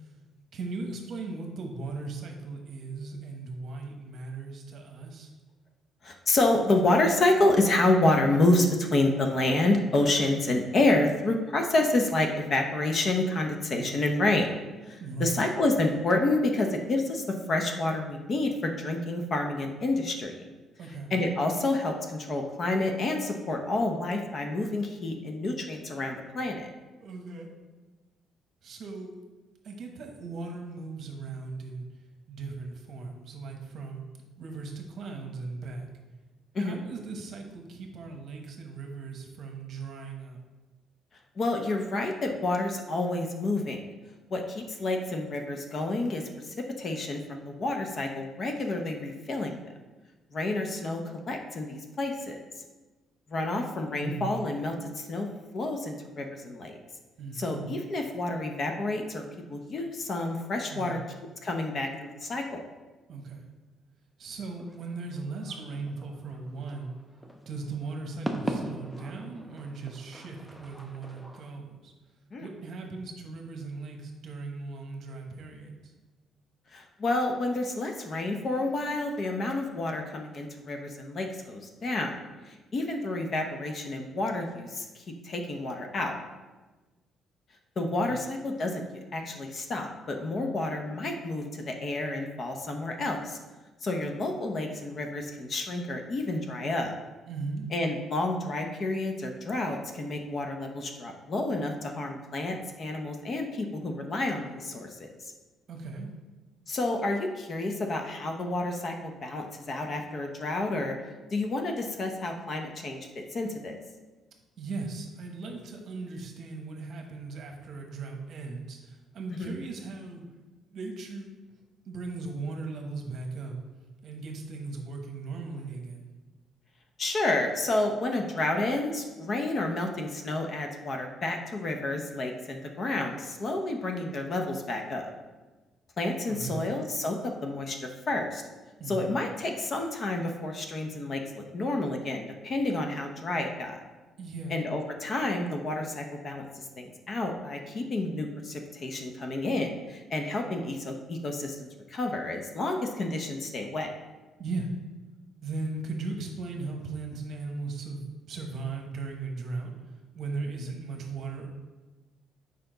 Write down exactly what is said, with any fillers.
Can you explain what the water cycle is and why it matters to us? So, the water cycle is how water moves between the land, oceans, and air through processes like evaporation, condensation, and rain. The Right. cycle is important because it gives us the fresh water we need for drinking, farming, and industry. Okay. And it also helps control climate and support all life by moving heat and nutrients around the planet. Okay. So I get that water moves around in different forms, like from rivers to clouds and back. How Mhm. does this cycle keep our lakes and rivers from drying up? Well, you're right that water's always moving. What keeps lakes and rivers going is precipitation from the water cycle regularly refilling them. Rain or snow collects in these places. Runoff from rainfall and melted snow flows into rivers and lakes. So Mm-hmm. even if water evaporates or people use some, fresh water Right. keeps coming back through the cycle. Okay. So when there's less rainfall for a while, does the water cycle slow down or just shift where the water goes? What Hmm. happens to rivers and lakes during long dry periods? Well, when there's less rain for a while, the amount of water coming into rivers and lakes goes down. Even through evaporation and water use, keep taking water out. The water Okay. cycle doesn't y- actually stop, but more water might move to the air and fall somewhere else. So your local lakes and rivers can shrink or even dry up. Mm-hmm. And long dry periods or droughts can make water levels drop low enough to harm plants, animals, and people who rely on these sources. Okay. So, are you curious about how the water cycle balances out after a drought, or do you want to discuss how climate change fits into this? Yes, I'd like to understand what happens after a drought ends. I'm Mhm. curious how nature brings water levels back up and gets things working normally again. Sure. So, when a drought ends, rain or melting snow adds water back to rivers, lakes, and the ground, slowly bringing their levels back up. Plants and Okay. soil soak up the moisture first, so it Mm-hmm. might take some time before streams and lakes look normal again, depending on how dry it got. And Yeah. over time, the water cycle balances things out by keeping new precipitation coming in and helping eco- ecosystems recover as long as conditions stay wet. Yeah. Then could you explain how plants and animals su- survive during a drought when there isn't much water?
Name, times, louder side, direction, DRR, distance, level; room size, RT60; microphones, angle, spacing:
voice 1, 0.5-5.3 13.7-14.0 15.0-15.4 20.8-21.2 27.0-27.5 28.6-29.1 29.6-31.8 32.3-34.0 34.4-35.9 36.6-40.4 54.0-54.4 57.2-57.7 60.7-61.0 63.1-63.4 64.2-67.0 67.5-71.9 72.4-75.9 87.9-88.2 97.3-97.7 105.7-106.1 114.6-120.2 120.7-121.3 121.9-123.6 124.0-126.0 136.3-136.7 138.8-139.1 144.2-144.6 154.4-154.7 155.4-159.7 160.1-161.5, right 3 dB, 55° right, 2 dB, 1.1 m, -38 dB
voice 2, 6.0-14.6 14.9-20.5 21.1-26.7 36.5-36.8 41.4-43.9 44.3-49.6 50.3-52.4 53.3-55.3 55.5-56.8 57.3-59.2 59.5-61.0 61.4-62.6 72.3-72.5 76.7-86.1 87.8-88.8 89.1-93.4 93.8-96.9 97.7-105.1 106.7-110.9 111.3-113.8 119.4-119.6 127.0-135.1 136.0-137.8 138.1-138.4 138.9-143.8 144.5-153.9, left 2 dB, 35° left, 3 dB, 0.7 m, -29 dB
sound 1, 64.4-71.6, right 1 dB, ahead, 0.6 m, -40 dB
6.9 x 5.0 x 3.9 m, 1.2 s
cardioid pair, 145°, 0 cm